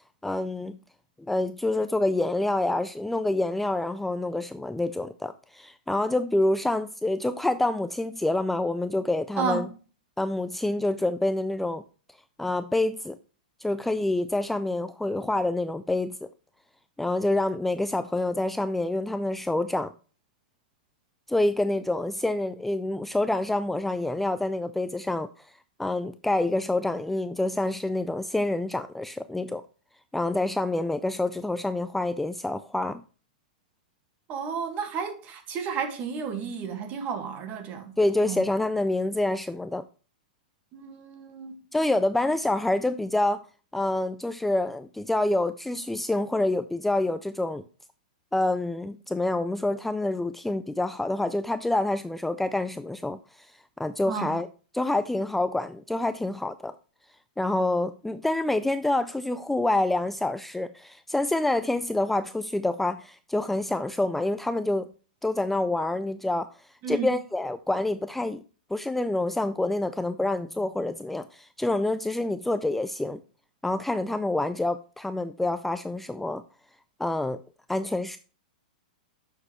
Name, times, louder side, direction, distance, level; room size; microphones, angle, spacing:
voice 1, 0.2-0.8 1.3-9.7 10.2-11.8 12.4-13.2 13.6-16.3 17.0-19.9 21.3-25.5 25.8-29.6 30.1-33.0 38.0-39.8 41.7-43.4 43.7-47.6 48.3-53.5 53.8-54.5 54.7-56.7 57.4-64.9 65.2-66.5 66.9-68.4 68.7-73.2 73.6-76.4 77.0-77.4 77.7-78.2, left 2 dB, 5° left, 0.4 m, -27 dB
voice 2, 9.4-9.7 34.3-38.0 38.2-38.4 40.7-41.6 54.0-54.4 66.8-67.1, right 6 dB, 35° right, 1.8 m, -32 dB
9.6 x 6.5 x 3.2 m
hypercardioid pair, 120°, 4 cm